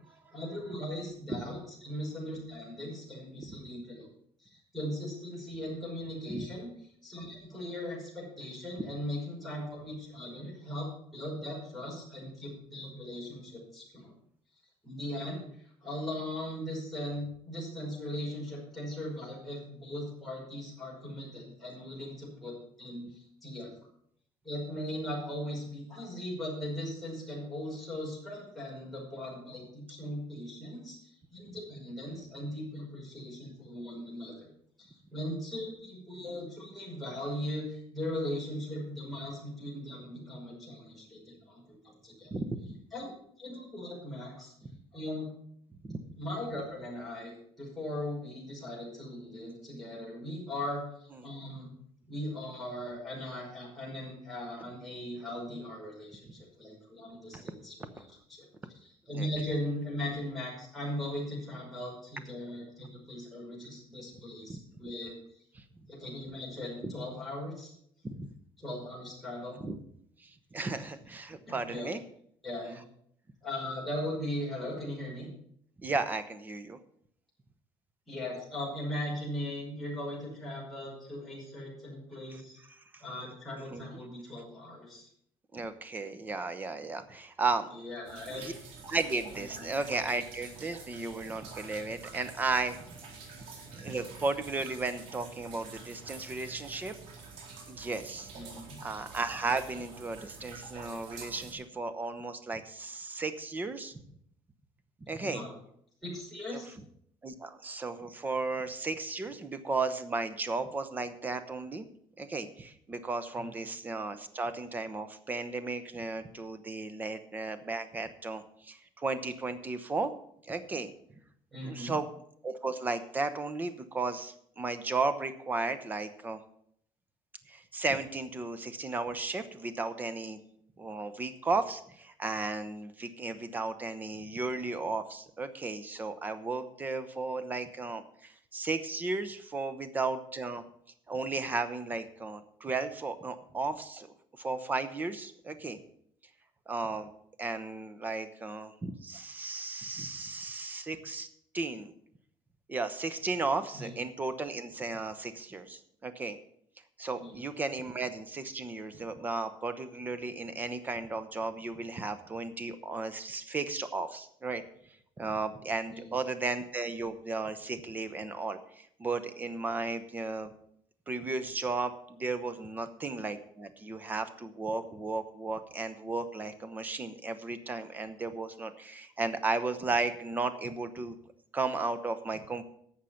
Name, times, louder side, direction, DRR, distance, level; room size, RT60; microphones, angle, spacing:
voice 1, 0.3-1.6 1.8-4.1 4.4-6.7 7.0-14.1 14.8-15.4 15.8-23.7 24.4-34.5 34.8-42.3 42.9-43.1 43.4-44.5 44.9-45.3 46.2-51.7 52.1-58.4 58.8-65.4 65.9-67.7 68.6-69.6 71.5-71.9 72.4-72.8 73.4-75.3 78.1-82.5 83.0-85.1 87.7-88.4 89.3-89.7 98.3-98.8 105.2-105.6 106.0-106.7 113.3-113.5 121.5-121.9 153.7-153.9 157.2-157.3 165.9-166.1, left 1 dB, ahead, -6 dB, 5.5 m, -39 dB
voice 2, 42.3-42.7 44.6-44.8 45.8-46.0 51.2-51.3 57.3-57.5 59.1-59.3 64.5-64.6 66.8-66.9 68.0-68.3 69.6-69.8 70.2-72.0 75.8-76.8 82.9-83.0 83.7-83.8 85.5-87.7 88.3-88.5 88.9-92.8 93.7-96.9 97.7-98.3 98.8-104.0 105.1-105.4 106.5-106.6 107.2-111.9 112.2-120.1 120.4-120.9 121.6-122.1 122.4-126.4 127.5-130.4 130.8-140.6 141.1-144.1 144.4-145.8 146.7-147.1 147.4-151.3 151.5-151.9 152.7-156.4 157.0-164.6 165.2-170.5 171.1-181.2 181.5-182.6, right 3 dB, 20° right, 11 dB, 0.8 m, -34 dB
sound 1, 88.1-101.5, right 4 dB, 90° right, 4.0 m, -47 dB
11.5 x 7.4 x 5.7 m, 0.68 s
cardioid pair, 160°, 10 cm